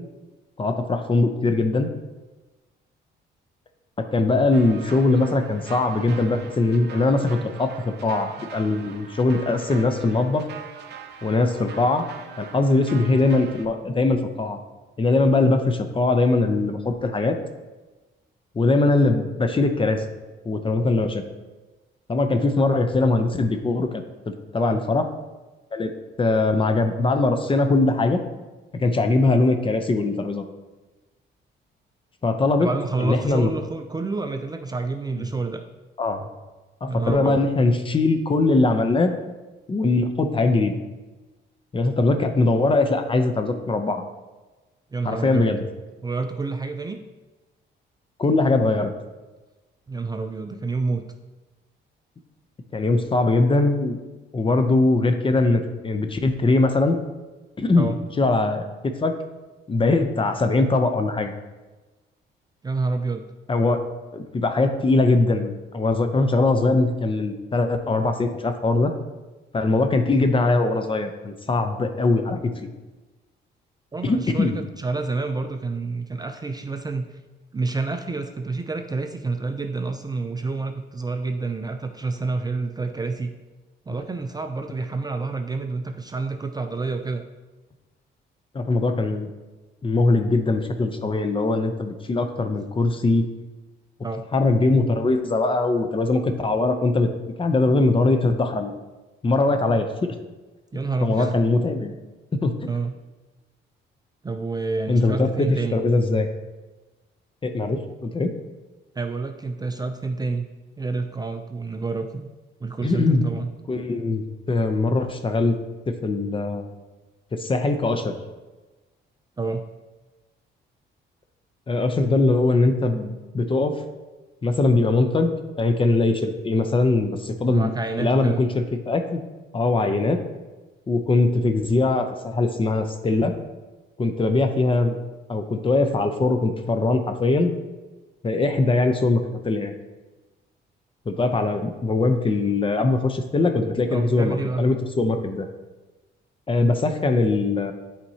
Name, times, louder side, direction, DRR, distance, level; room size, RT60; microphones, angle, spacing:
voice 1, 0.6-1.9 4.1-10.4 11.2-12.1 12.4-14.6 15.0-17.3 18.6-20.1 20.4-21.2 22.1-25.0 25.7-25.9 26.2-28.2 28.7-30.4 32.2-32.7 33.0-33.5 35.2-35.3 36.0-36.3 36.8-39.1 39.7-40.8 41.7-44.0 45.0-45.6 48.2-48.9 52.7-54.0 54.3-57.0 57.6-57.9 58.2-58.6 59.0-59.1 59.7-61.3 63.5-63.8 64.1-68.9 69.5-72.5 74.0-74.6 88.5-89.3 89.8-93.2 94.3-97.1 97.4-98.7 99.2-99.9 101.0-101.9 102.4-102.5 104.9-106.3 107.4-108.3 112.8-113.2 113.7-115.6 115.9-116.7 117.3-118.1 121.7-123.7 124.4-127.7 128.0-129.2 129.5-130.2 130.9-133.3 134.0-135.0 135.3-137.5 138.2-139.7 141.1-145.5 146.5-147.7, left 2 dB, 25° left, 7 dB, 0.6 m, -21 dB
sound 1, 4.5-13.7, right 7 dB, 60° right, 0.7 m, -42 dB
voice 2, 32.6-35.6 36.8-37.4 44.9-45.6 46.0-47.0 49.9-51.0 57.8-58.0 62.6-63.2 73.9-77.2 77.5-83.3 83.9-87.2 94.0-94.2 100.7-101.4 102.6-103.0 104.2-105.8 109.0-110.5 110.8-112.3 112.6-113.5 119.4-119.7 127.5-128.4 143.9-144.7, right 3 dB, 20° right, 6 dB, 0.4 m, -28 dB
8.5 x 4.4 x 2.8 m, 1.2 s
cardioid pair, 90°, 20 cm